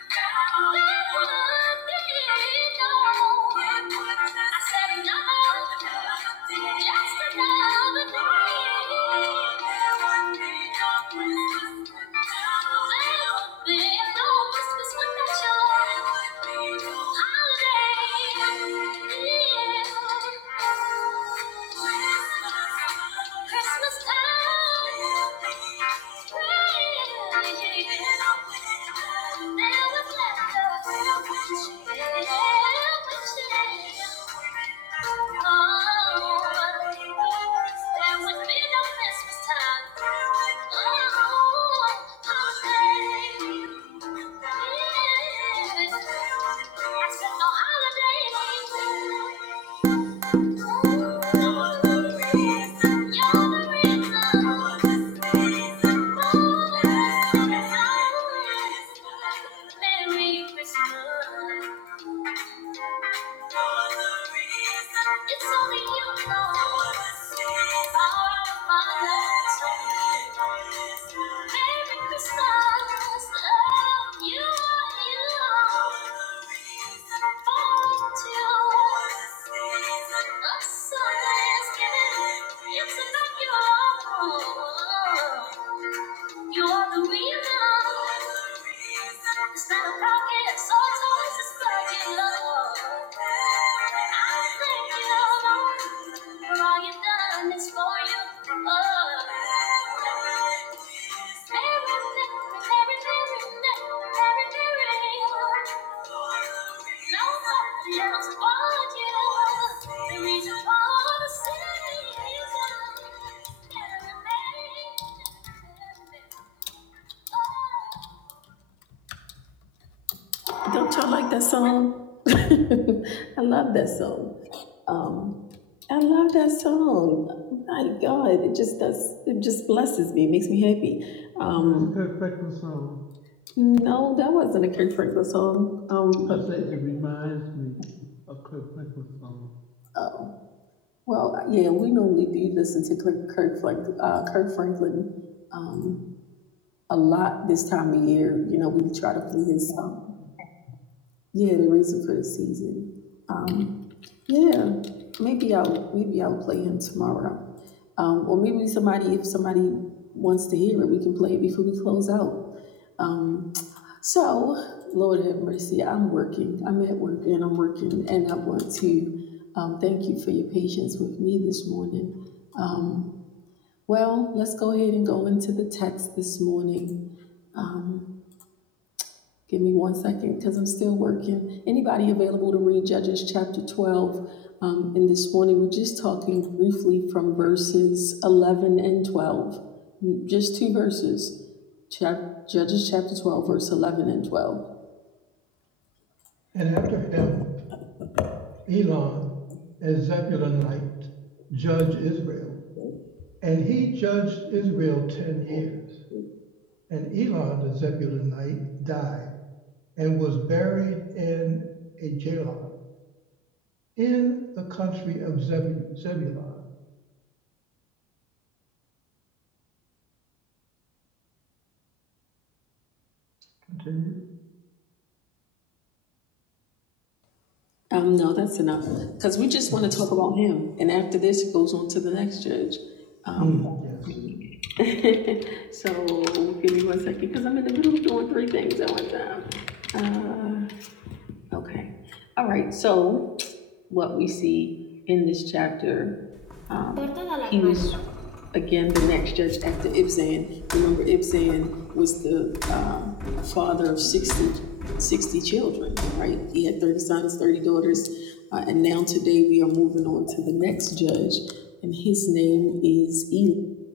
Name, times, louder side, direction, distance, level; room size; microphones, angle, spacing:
voice 1, 0.0-116.4 117.3-118.1 119.1-119.2 120.1-120.2 120.4-122.0 122.3-124.2 124.9-125.3 125.9-131.9 133.6-136.7 139.1-139.2 139.9-140.3 141.1-145.1 145.5-146.0 146.9-150.5 151.3-152.9 153.3-153.7 154.3-154.8 155.1-157.4 158.0-159.8 160.1-162.3 163.0-169.1 169.5-172.1 172.5-173.1 173.9-176.9 177.5-178.1 179.5-184.2 184.6-189.6 190.0-191.3 191.9-192.2 192.5-194.6 197.2-197.3 197.7-198.4 199.5-199.7 202.7-203.0 204.8-204.9 205.3-205.6 206.1-206.3 227.9-232.8 233.2-241.2 241.5-243.5 243.9-244.7 245.1-246.1 246.7-247.2 247.4-248.0 248.5-253.1 253.4-254.6 255.0-263.5, left 11 dB, 75° left, 0.7 m, -24 dB
sound 1, 49.8-57.8, right 3 dB, 25° right, 0.5 m, -24 dB
voice 2, 131.6-133.0 136.3-137.8 138.3-139.6, left 3 dB, 20° left, 1.0 m, -32 dB
voice 3, 196.5-197.4 198.7-199.3 199.8-200.9 201.5-202.6 203.4-205.8 206.9-209.3 210.0-211.6 212.0-212.7 214.0-216.6 223.7-224.2 229.7-229.8 233.4-234.2, right 4 dB, 70° right, 1.3 m, -25 dB
sound 2, 246.4-256.6, left 1 dB, ahead, 1.4 m, -32 dB
10.5 x 4.3 x 5.2 m
supercardioid pair, 115°, 13 cm